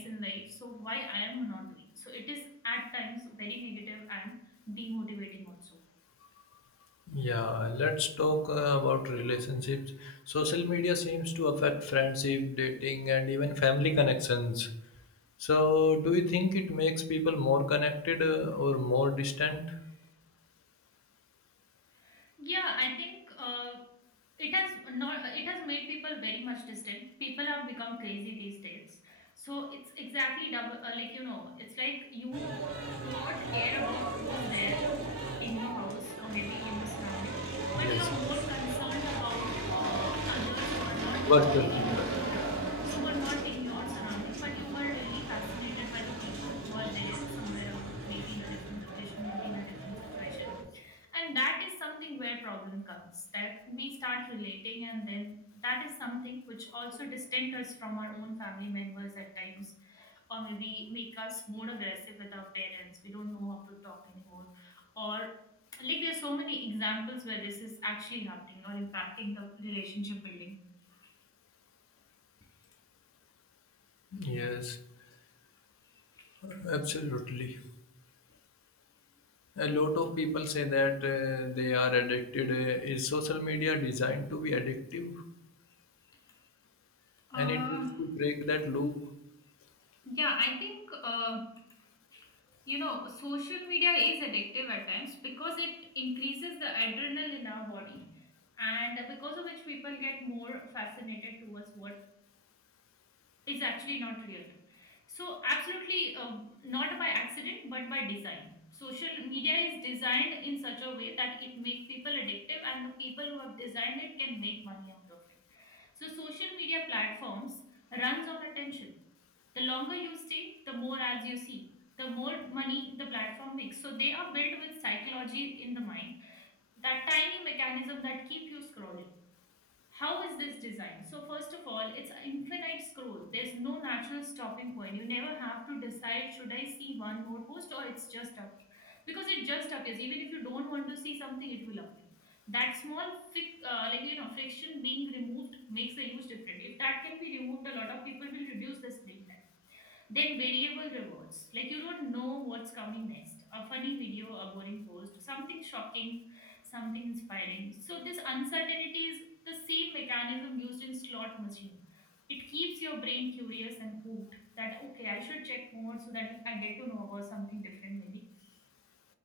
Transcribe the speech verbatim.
in life, so why I am not doing? So it is at times very negative and demotivating also. Yeah, let's talk uh, about relationships. Social media seems to affect friendship, dating, and even family connections. So, do you think it makes people more connected uh, or more distant? Yeah, I think uh, it has not it has made people very much distant. People have become crazy these days. So it's exactly double, uh, like you know, it's like you do not care about who is there in your house or maybe in your surrounding, but you're Yes. more concerned about uh, others who are not Virtual in your, people. yeah, so who are not in your surrounding, but you are really fascinated by the people who are there somewhere abroad, maybe in a different location, maybe in a different situation. And that is something where problem comes, that we start relating, and then that is something which also distance us from our own family members at times, or maybe make us more aggressive with our parents. We don't know how to talk anymore, or like there's so many examples where this is actually happening or impacting the relationship building. Yes, absolutely. A lot of people say that uh, they are addicted. Uh, is social media designed to be addictive? Any uh, tips to break that loop? yeah, I think uh, you know, social media is addictive at times because it increases the adrenaline in our body, and because of which people get more fascinated towards what is actually not real. So, absolutely um, not by accident but by design. Social media is designed in such a way that it makes people addictive, and the people who have designed it can make money out of it. So, social media platforms runs on attention. The longer you stay, the more ads you see, the more money the platform makes. So, they are built with psychology in the mind, that tiny mechanism that keep you scrolling. How is this designed? So, first of all, it's an infinite scroll. There's no natural stopping point. You never have to decide, should I see one more post, or it's just up, because it just appears. Even if you don't want to see something, it will appear. That small, fic- uh, like you know, friction being removed makes a huge difference. If that can be removed, a lot of people will reduce the screen time. Then variable rewards, like you don't know what's coming next. A funny video, a boring post, something shocking, something inspiring. So this uncertainty is the same mechanism used in slot machine. It keeps your brain curious and hooked, that okay, I should check more so that I get to know about something different maybe.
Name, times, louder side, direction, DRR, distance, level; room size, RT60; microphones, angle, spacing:
voice 1, 0.0-4.4 4.7-5.6 22.0-23.9 24.4-32.6 33.0-34.9 35.4-41.3 41.6-50.5 50.7-65.4 65.7-70.6 76.2-76.6 87.3-88.1 90.1-91.7 92.1-92.3 92.7-98.1 98.6-102.0 103.5-115.2 115.5-117.5 117.9-118.9 119.5-121.7 122.0-126.5 126.8-129.1 129.9-149.4 149.7-162.0 162.3-168.2, left 2 dB, 15° left, 2 dB, 0.5 m, -38 dB
voice 2, 7.1-14.7 15.4-19.8 37.7-38.0 41.3-41.8 44.1-44.2 74.1-74.8 76.4-77.6 79.6-85.1 87.3-89.0, left 3 dB, 70° left, 8 dB, 0.5 m, -29 dB
sound 1, 32.3-50.6, right 2 dB, 75° right, 1.0 m, -36 dB
3.9 x 2.7 x 4.3 m, 0.83 s
head